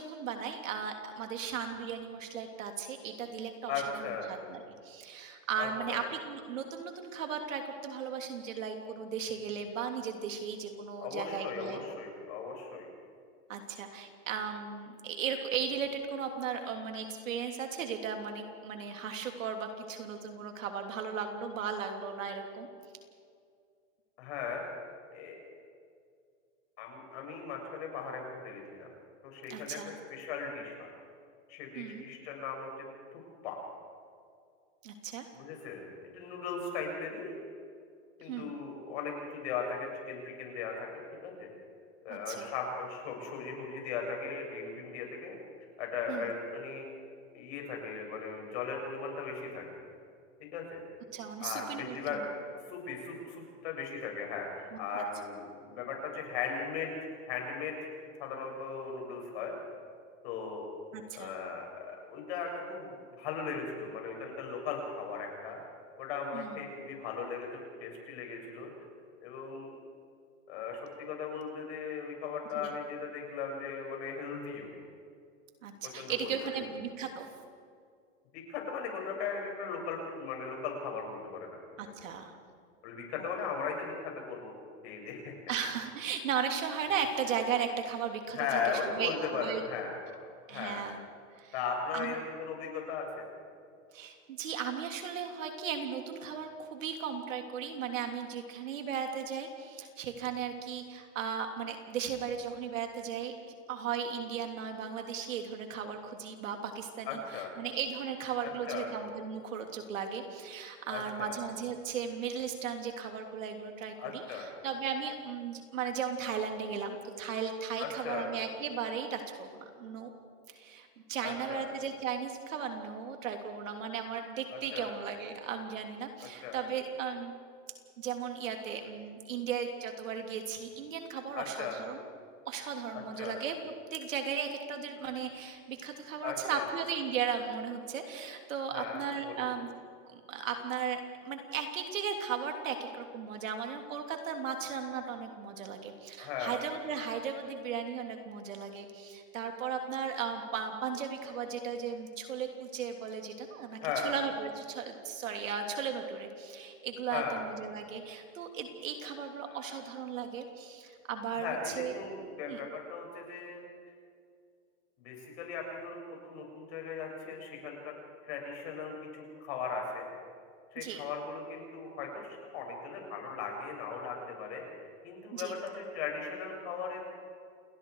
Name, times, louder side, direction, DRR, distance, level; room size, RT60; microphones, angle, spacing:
voice 1, 0.0-11.8 13.5-22.7 29.5-29.9 31.7-32.0 34.8-35.2 38.2-38.5 42.1-42.5 46.1-46.3 51.1-52.3 54.9-55.0 60.9-61.3 66.3-66.6 72.5-72.7 75.6-77.3 81.8-82.4 85.5-89.6 90.5-91.0 91.3-91.5 91.9-92.1 93.9-103.3 103.7-120.1 120.5-127.3 128.0-132.0 132.5-139.7 140.1-161.9 162.5-162.6 170.8-171.0 175.3-175.6, right 7 dB, 85° right, 4 dB, 3.2 m, -36 dB
voice 2, 3.7-4.3 5.6-6.0 11.0-12.9 24.2-24.7 25.1-25.4 26.8-28.9 29.2-29.8 30.1-30.9 31.5-32.7 33.4-33.6 35.3-37.3 38.2-41.5 42.0-45.4 45.8-46.9 47.3-49.7 50.4-50.8 51.4-56.9 57.3-57.8 58.2-59.6 60.2-60.6 61.1-65.6 66.0-68.7 69.2-69.8 70.5-74.7 76.0-76.5 78.3-81.5 82.8-84.5 84.8-85.3 88.3-90.2 90.5-90.8 91.5-93.3 107.1-107.5 108.7-108.9 110.9-111.4 114.0-114.5 117.8-118.3 121.2-121.7 124.5-124.9 126.2-126.6 131.3-131.8 132.9-133.4 136.2-136.7 138.7-139.5 146.2-146.6 153.8-154.1 157.1-157.4 159.4-159.8 161.3-163.6 165.0-167.9 168.2-170.1 170.7-174.6 175.0-177.1, left 5 dB, 60° left, 1 dB, 6.9 m, -38 dB
28.5 x 19.0 x 4.8 m, 2.3 s
supercardioid pair, 140°, 38 cm